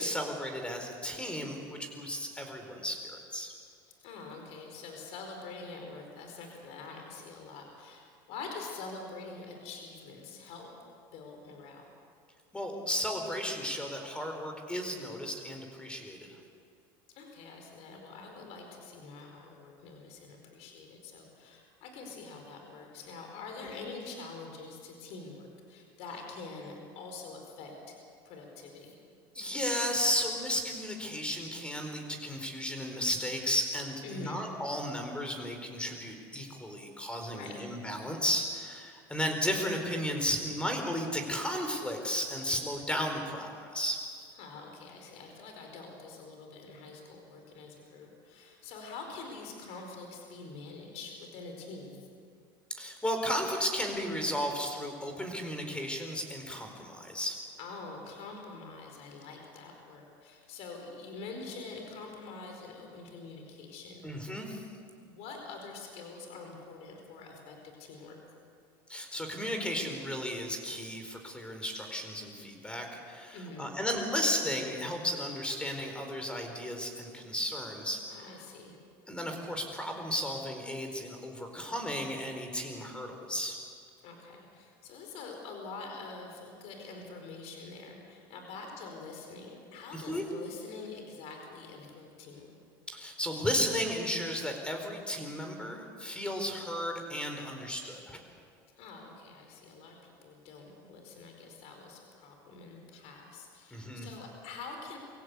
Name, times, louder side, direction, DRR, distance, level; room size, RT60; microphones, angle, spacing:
voice 1, 0.0-3.5 12.5-16.4 23.6-23.7 29.3-44.0 52.7-57.4 64.0-64.6 68.9-78.3 79.1-83.6 89.9-90.2 92.9-98.2 103.7-104.1, equal, 10° left, 4 dB, 4.4 m, -34 dB
voice 2, 4.0-10.7 11.1-11.8 17.1-28.0 28.2-28.9 34.0-34.5 37.3-37.6 44.4-52.0 57.6-64.0 65.0-68.4 73.3-73.8 78.1-78.8 84.0-92.5 98.8-105.0, left 3 dB, 60° left, 3 dB, 4.7 m, -45 dB
24.5 x 16.0 x 8.4 m, 2.3 s
supercardioid pair, 110°, 12 cm